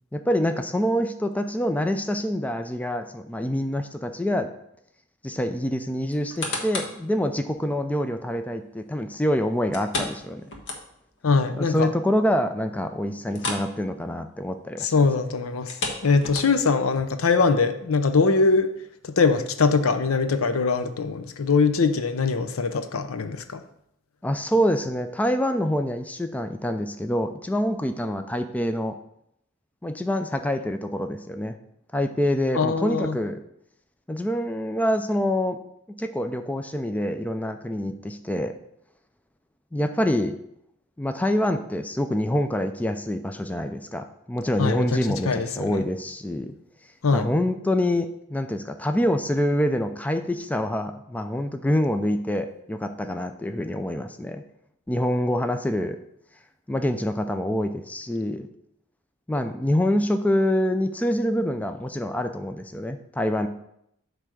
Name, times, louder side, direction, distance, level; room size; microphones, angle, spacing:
voice 1, 0.1-4.5 5.2-10.4 11.6-14.9 24.2-28.9 29.8-31.5 31.9-33.4 34.1-35.6 36.0-38.5 39.7-40.4 41.0-46.5 47.1-54.4 54.9-56.0 56.7-58.5 59.3-63.5, equal, 5° left, 0.3 m, -26 dB
sound 1, 6.1-7.0 7.5-7.6 9.7-11.2 11.5-11.6 12.1-12.2 13.3-13.7 14.0-14.2 15.5-16.8 17.4-17.5, left 2 dB, 60° left, 1.4 m, -32 dB
voice 2, 11.2-11.9 14.8-15.7 16.0-18.7 19.0-23.6 32.5-33.2 44.6-45.9 47.0-47.3, left 4 dB, 75° left, 0.6 m, -22 dB
8.1 x 3.4 x 6.2 m
head